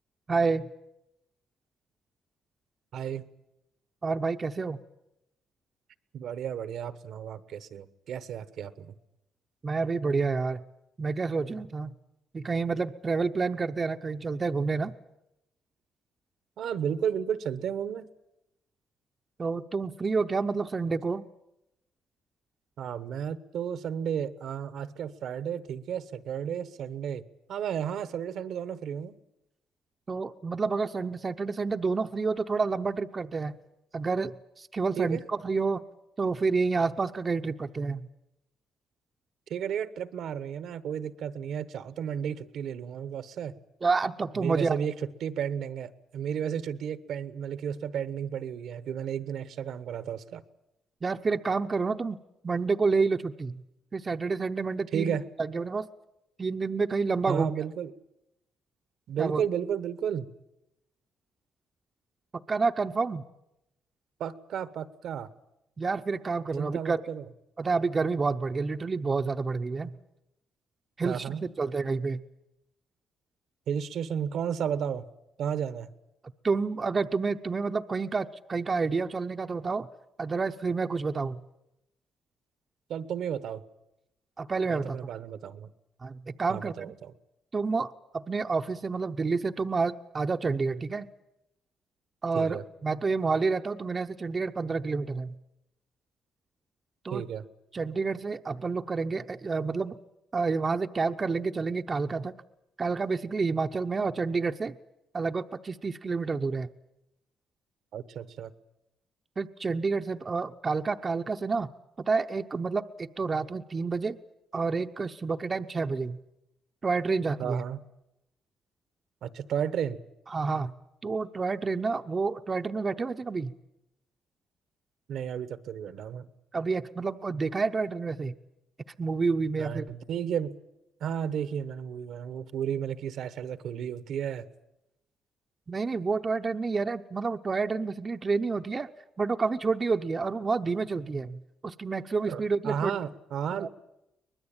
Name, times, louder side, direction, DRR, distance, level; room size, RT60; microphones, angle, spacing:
voice 1, 0.3-0.7 4.0-4.8 9.6-10.6 11.0-11.9 12.3-14.9 19.4-21.2 30.1-33.6 33.9-35.8 36.2-38.1 43.8-44.8 51.0-52.2 52.4-53.6 53.9-55.9 56.4-57.5 59.2-59.4 62.5-63.2 65.8-67.0 67.6-69.9 71.0-72.2 76.4-79.9 80.2-81.4 84.4-85.0 86.0-86.9 87.5-91.1 92.2-95.3 97.0-97.2 97.7-100.0 100.3-102.3 102.8-104.7 105.1-106.7 109.4-111.7 112.0-114.2 114.5-116.2 116.8-117.6 120.3-120.7 121.0-123.5 126.5-128.3 129.0-129.9 135.7-138.9 139.2-142.9 143.5-143.7, right 4 dB, 35° right, 6 dB, 0.8 m, -29 dB
voice 2, 2.9-3.3 6.1-8.9 16.6-18.1 22.8-27.2 27.5-29.2 35.0-35.2 39.5-43.5 44.3-44.9 45.2-50.4 54.9-55.2 57.3-57.9 59.1-60.3 64.2-65.3 66.6-67.2 71.0-71.4 73.7-75.1 75.4-75.9 82.9-83.6 84.6-85.7 86.5-87.1 92.3-92.6 97.1-97.4 107.9-108.5 117.4-117.8 119.2-120.0 125.1-126.3 129.6-130.6 131.0-134.5 142.3-143.7, right 8 dB, 75° right, 14 dB, 1.2 m, -33 dB
23.5 x 20.5 x 8.8 m, 0.88 s
cardioid pair, 90°, 0 cm